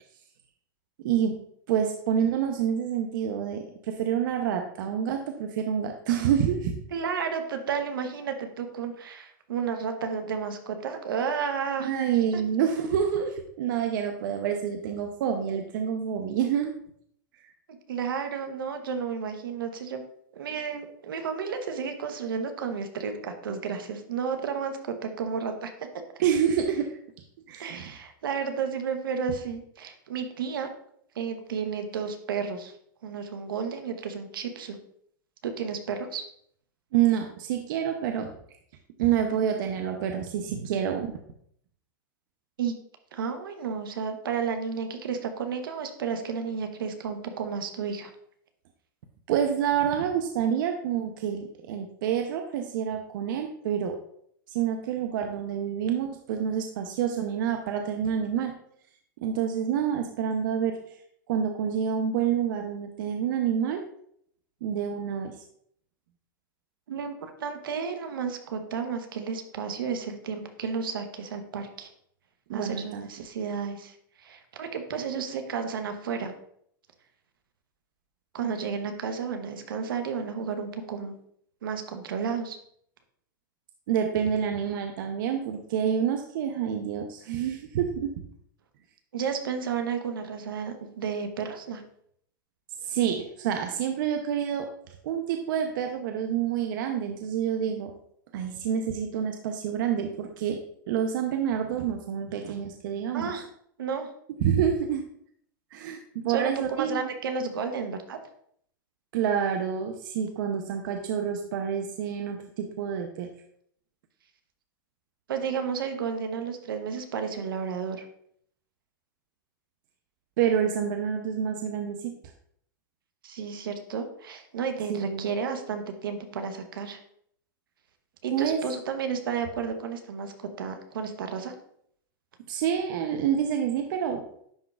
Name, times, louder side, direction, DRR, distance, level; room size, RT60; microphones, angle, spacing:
voice 1, 1.0-1.4 1.7-6.8 11.8-16.8 17.4-17.5 26.2-27.0 27.5-28.0 36.9-38.3 39.0-41.2 49.3-54.0 54.5-58.5 59.2-60.8 61.3-63.8 64.6-65.3 72.5-73.1 83.9-88.2 92.8-94.7 95.0-97.9 98.3-100.6 100.9-103.3 104.4-105.1 105.7-107.1 109.1-113.3 120.4-122.1 124.9-125.3 128.3-128.6 132.5-134.2, right 8 dB, 65° right, 5 dB, 0.7 m, -28 dB
voice 2, 6.9-11.9 12.3-12.4 17.9-20.0 20.3-25.7 27.6-30.7 31.1-32.7 33.0-34.8 35.4-36.2 42.6-42.8 43.1-48.1 66.9-71.9 72.5-76.3 78.3-81.1 81.6-82.6 89.1-91.8 103.1-103.5 103.8-104.1 106.3-108.2 115.3-118.0 123.2-127.0 128.2-131.5, right 6 dB, 85° right, 6 dB, 0.9 m, -32 dB
10.5 x 3.8 x 2.4 m, 0.66 s
hypercardioid pair, 115°, 11 cm